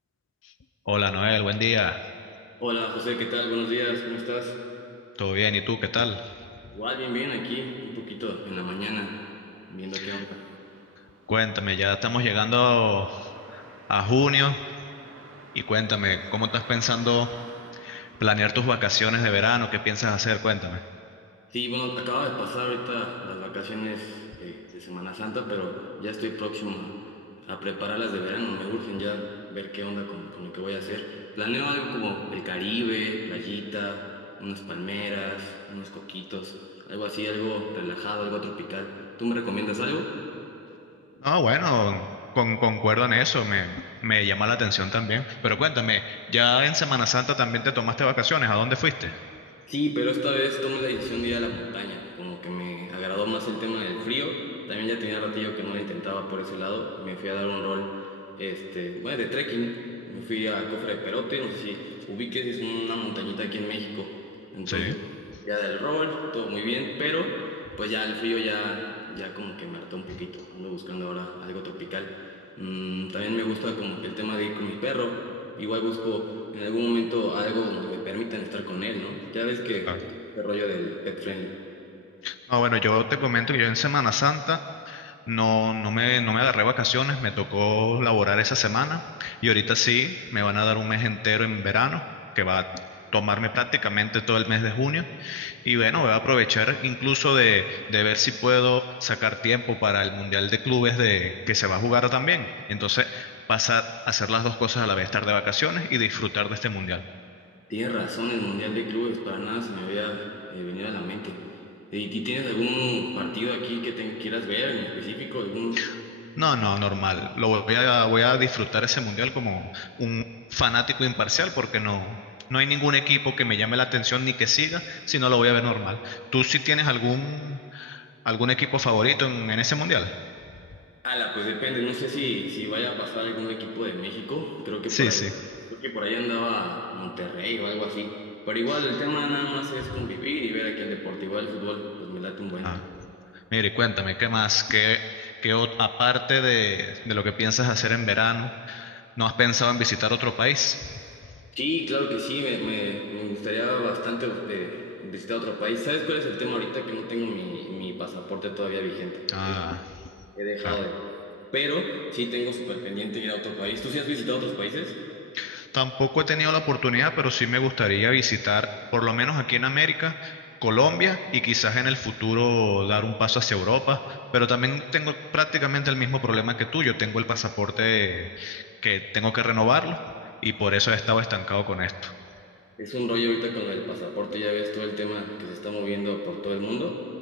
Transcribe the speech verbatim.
Hola Noel, buen día. Hola José, ¿qué tal? Buenos días, ¿cómo estás? ¿Todo bien? ¿Y tú qué tal? Igual, bien, bien, aquí, un poquito en la mañana, viendo qué onda. Cuéntame, ya estamos llegando a junio y cuéntame, ¿cómo estás pensando planear tus vacaciones de verano? ¿Qué piensas hacer? Cuéntame. Sí, bueno, acaba de pasar ahorita las vacaciones eh, de Semana Santa, pero ya estoy próximo a, a prepararlas de verano. Me urgen ya ver qué onda con, con lo que voy a hacer. Planeo algo como el Caribe, playita, unas palmeras, unos coquitos, algo así, algo relajado, algo tropical. ¿Tú me recomiendas algo? No, bueno, con, concuerdo en eso, me, me llama la atención también. Pero cuéntame, ¿ya en Semana Santa también te tomaste vacaciones? ¿A dónde fuiste? Sí, pero esta vez tomé la decisión de ir a la montaña, como que me agradó más el tema del frío. También ya tenía ratillo que no lo intentaba por ese lado. Me fui a dar un rol, este, bueno, de trekking. Me fui a Cofre de Perote, no sé si ubiques, es una montañita aquí en México. Sí. Entonces, ya del rol, todo muy bien, pero pues ya el frío ya, ya como que me hartó un poquito. Ando buscando ahora algo tropical. Mm, también me gusta como que el tema de ir con mi perro. Igual busco en algún momento algo donde me permitan estar con él, ¿no? Ya ves que este rollo del pet friendly. No, bueno, yo te comento que yo en Semana Santa no, no me, no me agarré vacaciones, me tocó laborar esa semana y ahorita sí me van a dar un mes entero en verano, que va a tomarme prácticamente todo el mes de junio y bueno, voy a aprovechar incluso de, de ver si puedo sacar tiempo para el Mundial de Clubes de, que se va a jugar también. Entonces, pasar a hacer las dos cosas a la vez, estar de vacaciones y disfrutar de este Mundial. Tienes razón, el Mundial de Clubes, para nada se me había eh, venido a la mente. ¿Y y tienes algún partido aquí que te quieras ver en específico? ¿Algún... No, no, normal. Lo voy a, voy a disfrutar ese mundial como un fanático imparcial porque no, no hay ningún equipo que me llame la atención ni que siga, sino lo voy a ver normal. ¿Tú sí tienes algún, algún equipo favorito en, en ese mundial? Ala, pues depende, no sé si, si vaya a pasar algún equipo de México, creo que por Sí, ahí, sí. creo que por ahí andaba Monterrey o algo así. Pero igual el tema nada más es convivir y ver aquí el deporte, igual el fútbol, pues me late un buen. Ah, mire, cuéntame, ¿qué más? ¿Qué, qué ot- aparte de, de lo que piensas hacer en verano, no has pensado en visitar otro país? Sí, claro que sí, me, me, me gustaría bastante eh, visitar otro país. ¿Sabes cuál es el tema ahorita? Que no tengo mi, mi pasaporte todavía vigente. Es- Ah, he dejado de... claro. Pero sí tengo súper pendiente ir a otro país. ¿Tú sí has visitado otros países? Tampoco he tenido la oportunidad, pero sí me gustaría visitar, por lo menos aquí en América, Colombia y quizás en el futuro dar un paso hacia Europa. Pero también tengo prácticamente el mismo problema que tú. Yo tengo el pasaporte que tengo que renovarlo y por eso he estado estancado con esto. Es un rollo ahorita con el pasaporte, ya ves todo el tema que se está moviendo por todo el mundo.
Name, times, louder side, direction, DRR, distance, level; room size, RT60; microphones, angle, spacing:
voice 1, 0.9-2.0 5.2-6.3 9.9-10.2 11.3-13.6 13.9-14.6 15.5-17.3 17.7-20.8 41.2-42.1 42.4-49.2 64.7-65.0 79.9-80.0 82.2-92.0 92.4-92.7 93.1-107.0 115.7-115.9 116.4-120.2 120.5-122.2 122.5-130.2 134.9-135.3 142.6-142.8 143.5-150.8 159.3-159.9 160.6-160.8 165.3-168.7 168.9-180.0 180.4-182.1, left 6 dB, 70° left, 12 dB, 0.6 m, -24 dB
voice 2, 2.6-4.6 6.7-9.2 9.7-10.3 21.5-26.9 27.4-34.1 34.4-36.5 36.9-40.1 49.7-58.1 58.4-64.1 64.5-65.0 65.4-67.5 67.8-75.3 75.6-79.9 80.4-81.5 107.7-111.4 111.9-115.8 131.0-135.2 135.8-138.1 138.5-142.7 151.6-159.6 160.4-160.9 161.5-164.9 182.8-186.9, left 1 dB, 35° left, 3 dB, 2.0 m, -30 dB
sound 1, 7.5-7.6 8.1-21.0, right 2 dB, 75° right, 3.0 m, -48 dB
25.5 x 17.5 x 9.6 m, 2.8 s
head